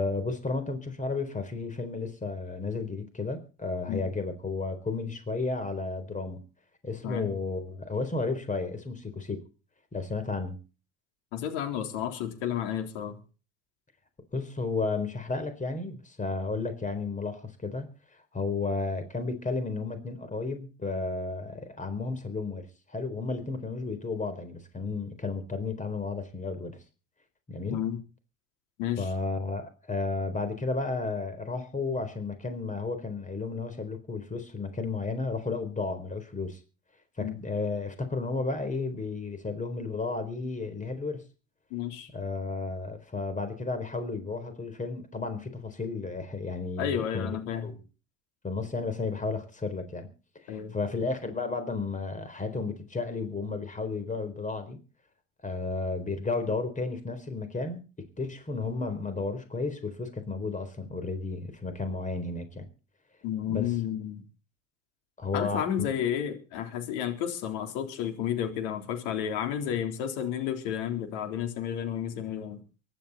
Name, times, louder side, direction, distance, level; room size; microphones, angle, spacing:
voice 1, 0.0-6.4 6.8-9.4 9.9-10.6 14.3-17.9 18.3-26.8 27.5-27.8 29.0-36.6 37.2-41.2 42.1-47.8 48.4-50.1 50.4-54.8 55.4-57.8 58.2-62.7 63.5-63.7 65.2-65.9, left 3 dB, 20° left, 4.1 m, -33 dB
voice 2, 11.3-13.2 27.7-28.0 28.8-29.1 37.2-37.4 41.7-42.1 46.8-47.7 50.5-50.8 63.2-64.3 65.3-72.6, left 9 dB, 70° left, 3.8 m, -31 dB
24.0 x 11.5 x 4.2 m
hypercardioid pair, 70°, 36 cm